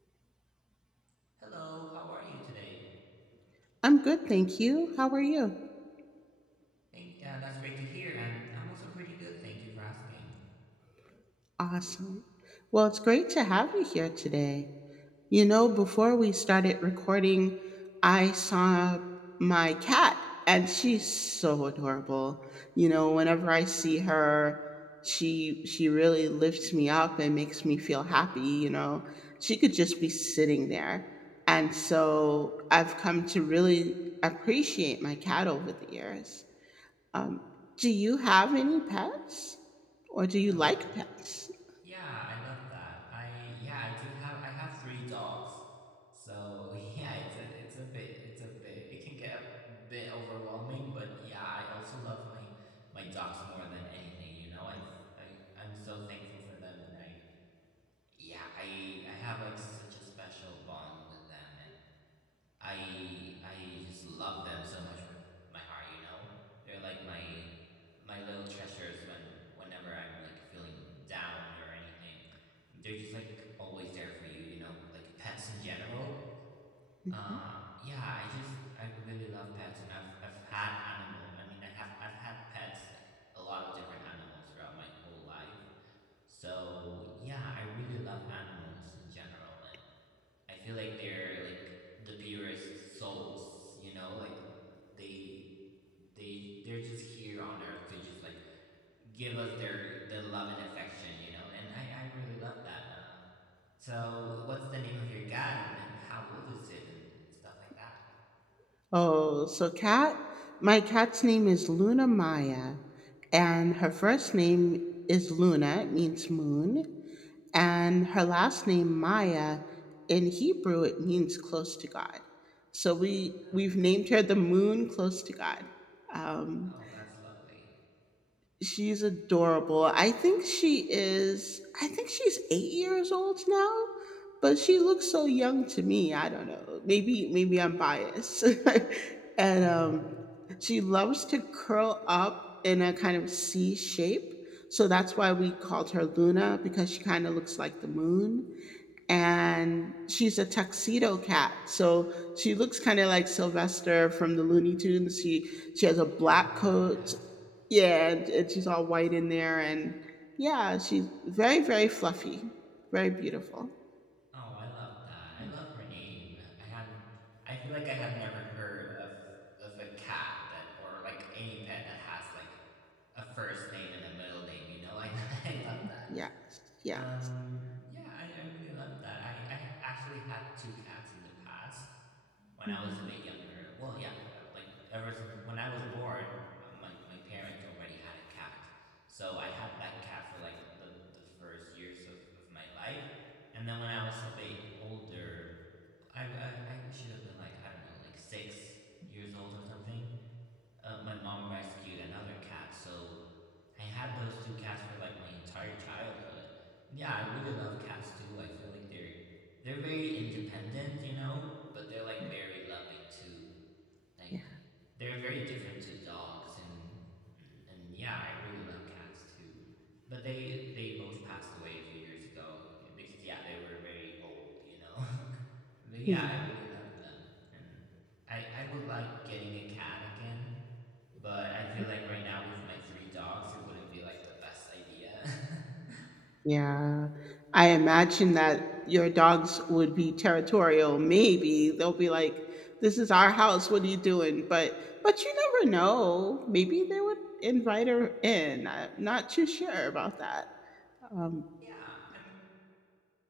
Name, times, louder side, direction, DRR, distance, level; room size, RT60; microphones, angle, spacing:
voice 1, 1.4-2.8 6.9-10.4 40.4-40.9 41.8-45.6 46.1-54.8 55.1-57.2 58.2-61.8 62.6-65.2 65.5-66.3 66.6-67.5 68.0-73.3 73.6-76.1 77.1-83.0 83.3-86.0 86.3-89.8 90.5-91.6 92.0-94.5 94.9-95.4 96.0-98.7 99.0-103.2 103.8-108.0 123.4-123.7 126.6-127.7 139.6-139.9 156.1-157.1 164.3-167.0 167.5-169.1 169.6-172.5 173.1-176.5 176.9-181.8 182.6-193.0 193.5-195.5 196.1-198.8 199.1-200.1 200.8-203.2 203.7-209.1 209.6-213.5 214.2-214.3 215.0-217.0 217.4-219.7 220.1-225.4 225.8-227.8 228.3-230.5 231.1-235.6 235.9-236.1 251.6-252.3, right 1 dB, 45° right, -1 dB, 7.1 m, -44 dB
voice 2, 3.8-5.5 11.6-12.2 12.7-14.7 15.3-17.5 18.0-19.0 19.4-20.1 20.5-24.5 25.0-29.0 29.4-31.0 31.5-33.9 34.2-36.4 37.1-37.4 37.8-39.5 40.1-41.5 77.0-77.1 108.9-110.2 110.6-112.8 113.3-114.8 115.1-116.9 117.5-119.6 120.1-122.1 122.7-125.7 126.1-126.7 128.6-133.9 134.4-140.1 140.6-142.3 142.6-144.2 144.7-148.8 149.1-152.1 152.4-157.2 157.7-160.0 160.4-162.5 162.9-163.7 165.4-165.5 176.1-176.3 176.8-177.0 182.7-182.8 214.3-214.4 226.1-226.2 236.4-238.6 238.9-244.7 245.0-247.2 247.4-250.4 251.1-251.4, equal, 5° right, 10 dB, 0.8 m, -28 dB
24.5 x 23.0 x 8.7 m, 2.3 s
head